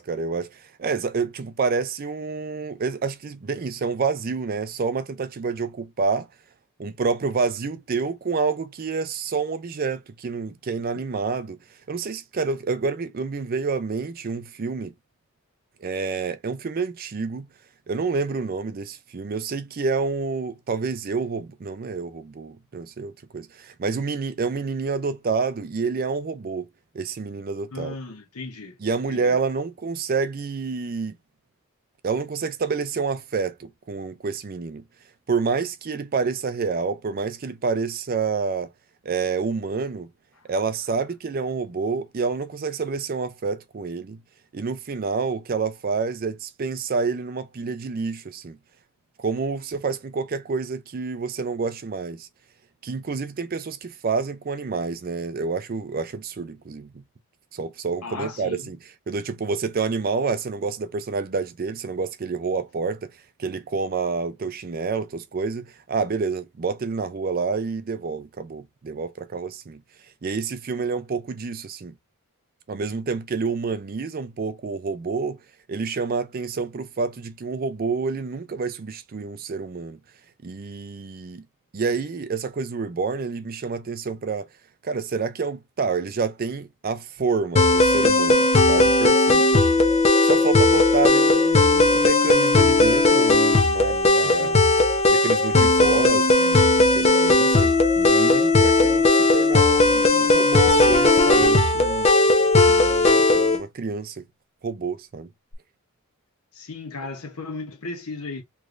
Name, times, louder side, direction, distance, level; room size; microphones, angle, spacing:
voice 1, 0.0-6.3 6.8-11.6 11.9-14.9 15.8-17.5 17.9-26.7 26.9-28.0 28.8-31.1 32.0-34.8 35.3-38.7 39.0-40.1 40.5-44.2 44.5-48.6 49.2-52.3 52.8-56.9 57.5-58.8 59.1-63.1 63.4-69.8 70.2-71.9 72.7-75.4 75.7-80.0 80.4-81.4 81.7-84.5 84.8-89.6 90.2-94.7 95.1-102.1 102.6-104.2 104.6-105.3, right 4 dB, 40° right, 0.4 m, -28 dB
voice 2, 27.7-28.8 29.1-29.4 58.0-58.7 94.2-94.7 106.5-108.4, left 3 dB, 80° left, 0.9 m, -36 dB
sound 1, 87.6-103.6, left 2 dB, 30° left, 0.6 m, -17 dB
3.3 x 3.1 x 2.5 m
head